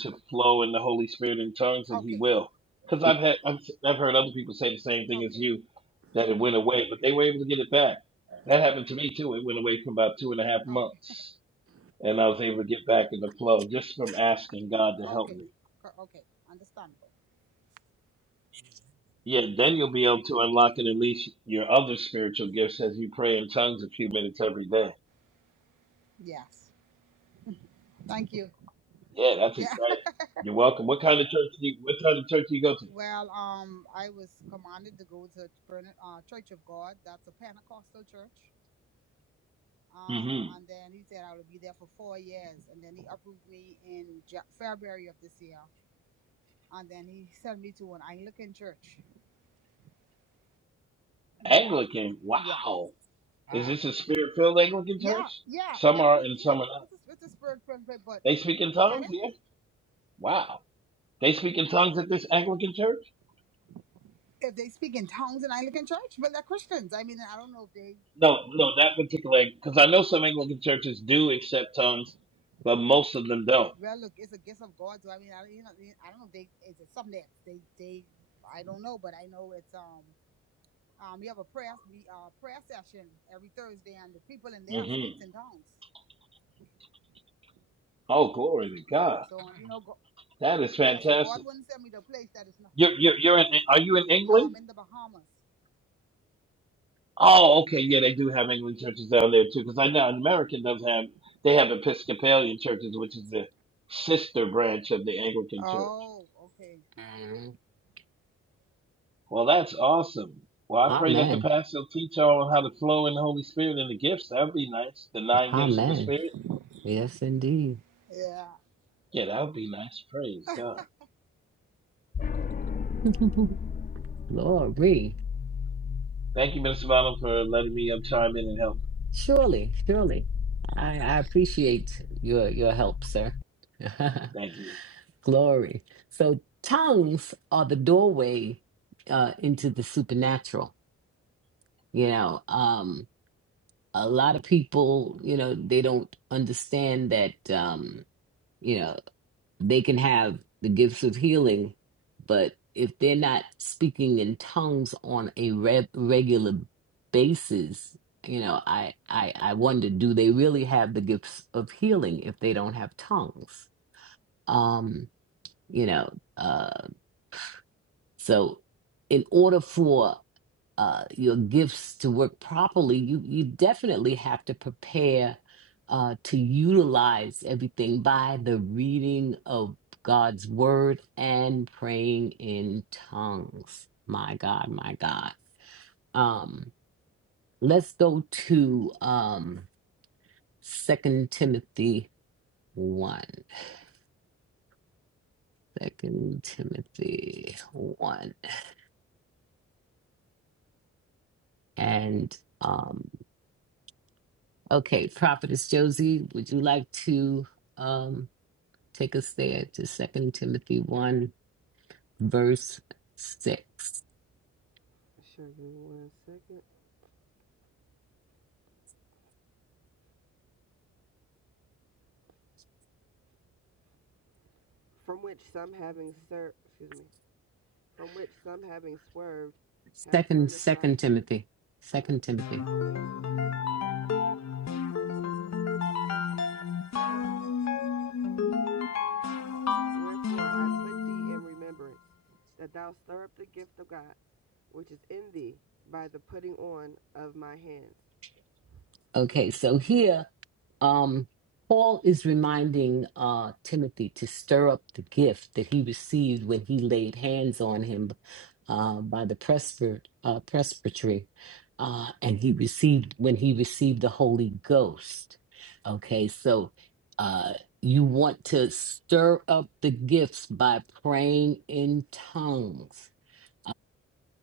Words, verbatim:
to flow in the Holy Spirit in tongues, and okay. he will. Because I've had I've, I've heard other people say the same thing okay. as you, that it went away, but they were able to get it back. That happened to me too. It went away for about two and a half months, and I was able to get back in the flow just from asking God to okay. help me. Okay, understandable. Yeah, then you'll be able to unlock and unleash your other spiritual gifts as you pray in tongues a few minutes every day. Yes. Thank you. Yeah, that's yeah. exciting. You're welcome. What kind of church do you, what kind of church do you go to? Well, um, I was commanded to go to uh, Church of God. That's a Pentecostal church. Um, mm-hmm. And then he said I would be there for four years. And then he approved me in February of this year. And then he sent me to an Anglican church. Anglican? Wow. Yeah. Is this a spirit-filled Anglican church? Yeah. yeah some yeah, are and some are not. It's a spirit-filled, but they speak in tongues? Yeah. Wow. They speak in tongues at this Anglican church? If they speak in tongues in Anglican church? Well, they're Christians. I mean, I don't know if they... No, no, that particular... Because I know some Anglican churches do accept tongues, but most of them don't. Well, look, it's a gift of God. So I mean, I, you know, I don't know if they... It's something that they, they... I don't know, but I know it's... um. Um, we have a prayer uh, prayer session every Thursday, and the people in there mm-hmm. speak in tongues. Oh, glory to God! So, you know, go, that is fantastic. God wouldn't send me to a place that is not. You're you're, you're in. Are you in England? I'm in the Bahamas. Oh, okay. Yeah, they do have England churches down there too. Because I know American does have. They have Episcopalian churches, which is the sister branch of the Anglican church. Oh, okay. Mm-hmm. Well, that's awesome. Well, I pray Amen. that the pastor will teach y'all how to flow in the Holy Spirit and the gifts. That would be nice. The nine Amen. gifts of the Spirit. Yes, indeed. Yeah. Yeah, that would be nice. Praise God. Glory. Thank you, Minister Bonham, for letting me um, chime in and help. Surely, surely. I, I appreciate your, your help, sir. Thank you. Glory. So tongues are the doorway uh, into the supernatural. You know, um, a lot of people, you know, they don't understand that, um, you know, they can have the gifts of healing, but if they're not speaking in tongues on a re- regular basis, you know, I, I, I wonder, do they really have the gifts of healing if they don't have tongues? Um, you know, uh, so in order for uh, your gifts to work properly, you, you definitely have to prepare uh, to utilize everything by the reading of God's word and praying in tongues. My God, my God. Um, let's go to um, Second Timothy one. Second Timothy one. And um, okay, Prophetess Josie, would you like to um, take us there to Second Timothy one, verse six? Sure, give me one second. From which some having served, excuse me, from which some having swerved. Second, Second Timothy, Second Timothy. That thou stir up the gift of God, which is in thee by the putting on of my hands. Okay, so here, um, Paul is reminding uh, Timothy to stir up the gift that he received when he laid hands on him uh, by the presbyter, uh, presbytery, uh, and he received when he received the Holy Ghost. Okay, so uh, you want to stir up the gifts by praying in tongues.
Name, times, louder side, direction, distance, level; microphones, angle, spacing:
voice 1, 0.0-2.4 2.9-5.6 6.1-8.0 8.5-11.3 12.0-15.3 19.3-24.9 29.2-29.9 30.5-32.9 40.1-40.5 51.4-52.9 53.5-55.2 55.8-56.8 58.2-59.3 60.2-60.6 61.2-63.0 68.2-72.1 72.6-73.7 84.7-85.1 88.1-89.3 90.4-91.3 92.8-94.5 97.2-101.1 101.4-103.5 103.9-105.8 109.3-110.3 110.7-116.3 119.1-120.7 126.4-128.8 134.3-134.8, right 3 dB, 20° right, 0.6 m, -25 dB
voice 2, 1.9-2.2 5.1-5.4 10.7-10.8 15.0-15.4 15.8-17.1 18.5-18.8 19.6-19.7 26.1-29.1 29.6-30.5 32.9-38.5 39.9-45.7 46.7-49.0 51.4-51.7 52.4-52.7 55.0-56.6 57.1-58.2 58.9-59.1 63.7-64.1 64.4-68.0 73.8-78.1 78.4-80.1 81.0-85.6 86.6-86.7 89.3-90.0 90.8-92.7 94.2-95.2 105.6-106.8 115.9-118.6 120.5-120.9 127.1-127.2 130.7-131.7, right 11 dB, 85° right, 1.5 m, -40 dB
voice 3, 107.0-107.5 110.9-111.4 115.5-116.1 116.9-117.8 123.0-123.5 124.3-125.1 129.1-130.2 130.8-133.3 133.8-135.8 136.2-138.5 139.1-140.7 141.9-143.0 143.9-148.0 148.6-149.0 149.6-151.7 152.3-156.6 157.1-157.8 158.2-163.6 164.0-164.1 164.5-165.1 165.7-166.8 167.3-167.6 168.2-168.6 169.1-170.2 170.8-175.4 175.9-179.7 180.0-183.8 184.1-185.3 185.6-185.8 186.1-186.6 187.6-189.6 190.6-192.0 192.8-193.8 195.8-198.7 201.8-202.3 202.6-203.0 204.7-207.5 207.8-208.3 208.9-211.3 212.2-212.8 213.2-213.9 230.1-231.4 231.9-232.6 249.1-250.3 250.8-251.2 251.7-254.8 255.1-265.2 265.6-266.7 267.2-273.0 273.6-273.7, right 7 dB, 45° right, 1.0 m, -26 dB
sound 1, 122.1-133.4, left 6 dB, 30° left, 0.5 m, -33 dB
voice 4, 215.2-216.8 225.0-226.5 226.8-227.1 228.0-229.5 230.0-230.9 231.9-232.2 233.7-233.8 239.9-242.0 242.6-244.1 244.7-245.6 245.9-247.9 248.7-248.8, right 7 dB, 65° right, 3.5 m, -43 dB
sound 2, 232.4-241.6, left 7 dB, 60° left, 1.3 m, -31 dB
supercardioid pair, 50°, 31 cm